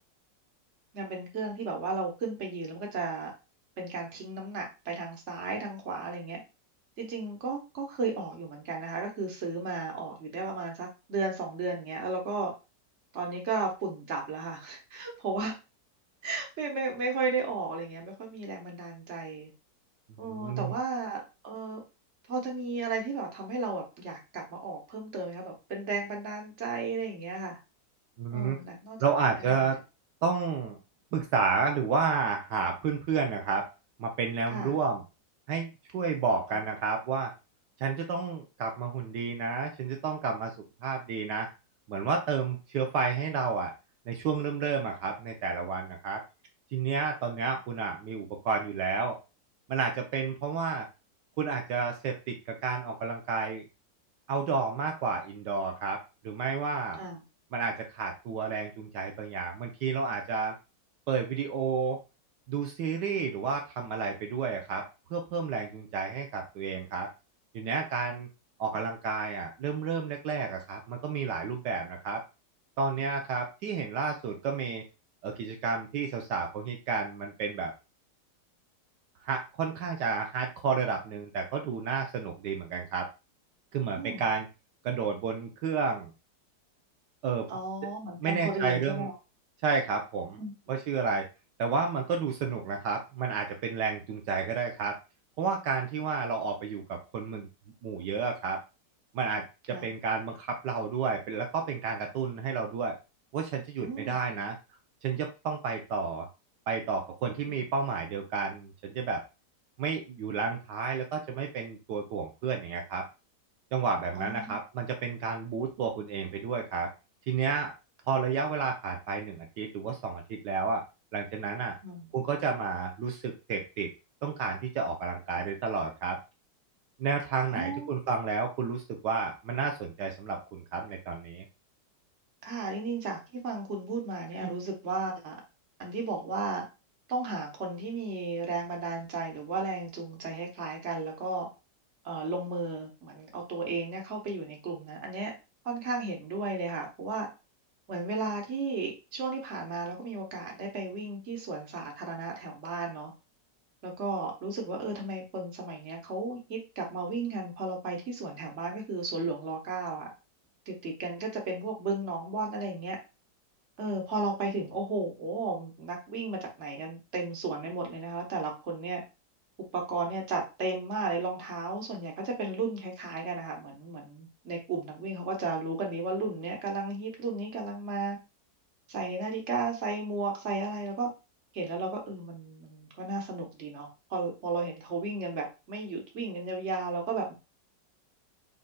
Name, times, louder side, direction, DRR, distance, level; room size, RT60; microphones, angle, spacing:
voice 1, 0.9-3.3 3.8-6.4 7.0-12.5 13.1-15.5 16.2-19.5 20.2-21.8 22.3-27.6 28.3-29.1 29.4-29.7 34.5-34.8 36.5-36.6 57.0-57.2 68.7-68.8 83.9-84.2 87.5-89.1 90.4-90.5 99.7-99.9 103.8-104.2 114.2-114.6 121.8-122.1 127.5-127.9 132.4-135.3 135.8-136.6 137.1-141.5 142.0-145.3 145.6-147.3 147.9-153.1 153.8-160.1 160.7-163.0 163.8-169.0 169.7-178.2 178.9-181.1 181.5-187.3, right 3 dB, 45° right, 1 dB, 1.4 m, -34 dB
voice 2, 20.3-20.7 28.2-28.6 29.0-29.8 30.2-30.8 31.1-33.7 34.0-35.0 35.5-37.3 37.8-40.5 40.8-41.5 41.9-43.7 44.1-46.2 46.7-49.2 49.7-50.9 51.4-53.6 54.3-57.0 57.5-60.6 61.1-62.0 62.5-67.1 67.5-68.3 68.6-72.2 72.8-74.8 75.2-77.7 79.2-83.1 83.7-84.5 84.8-86.1 87.2-87.5 88.2-89.1 89.6-90.4 90.7-91.3 91.6-95.0 95.4-97.5 97.8-98.6 99.1-103.0 103.3-104.6 105.0-106.3 106.7-109.2 109.8-113.1 113.7-116.9 117.3-117.7 118.1-120.8 121.1-121.7 122.1-123.9 124.2-126.2 127.0-131.4 134.4-134.6, right 5 dB, 75° right, 2 dB, 1.3 m, -31 dB
5.3 x 3.8 x 2.2 m, 0.28 s
omnidirectional pair, 1.9 m